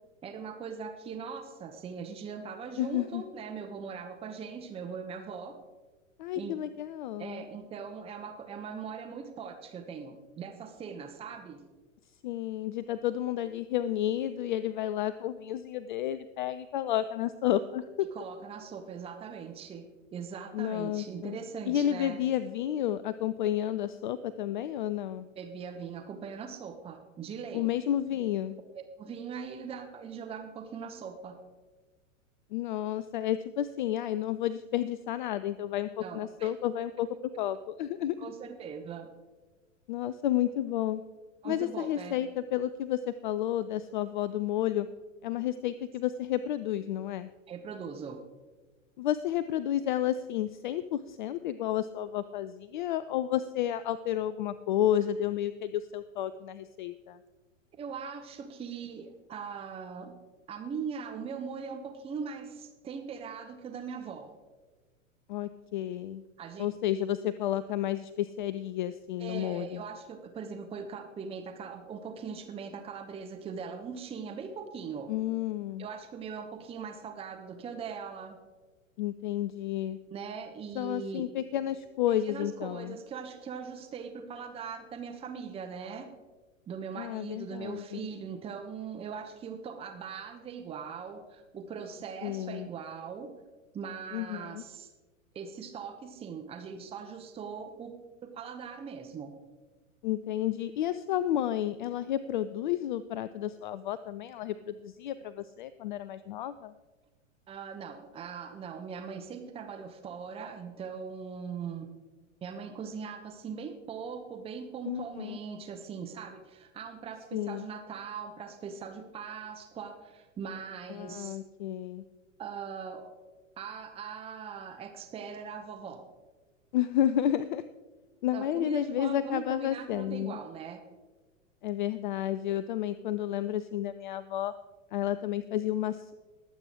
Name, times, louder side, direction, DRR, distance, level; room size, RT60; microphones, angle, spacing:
voice 1, 0.2-5.6 6.4-6.6 7.2-11.6 18.1-19.9 20.1-22.2 25.4-27.6 28.7-31.4 36.0-36.5 38.2-39.1 41.4-42.2 47.5-48.2 57.8-60.2 60.5-64.3 66.4-66.7 69.2-75.1 75.8-78.4 80.1-81.3 82.1-86.1 86.7-93.3 93.7-94.9 95.3-98.0 98.2-99.3 107.5-111.9 112.4-121.4 122.4-123.1 123.6-126.1 128.3-130.8, right 6 dB, 15° right, 6 dB, 1.0 m, -40 dB
voice 2, 2.8-3.2 6.2-7.4 12.2-17.9 20.5-21.4 21.7-25.3 27.5-28.6 32.5-37.1 37.4-38.3 39.9-41.0 41.4-44.9 45.2-47.3 49.0-57.2 65.3-66.2 66.6-69.8 75.1-75.9 79.0-80.0 80.8-83.0 87.0-88.1 92.2-92.7 94.1-94.6 100.0-106.7 114.8-115.4 117.3-117.7 120.9-122.0 126.7-127.6 128.2-130.4 131.6-134.5 134.9-136.1, left 12 dB, 40° left, 14 dB, 0.4 m, -31 dB
21.5 x 8.4 x 3.6 m, 1.3 s
figure-of-eight pair, 95°, 39 cm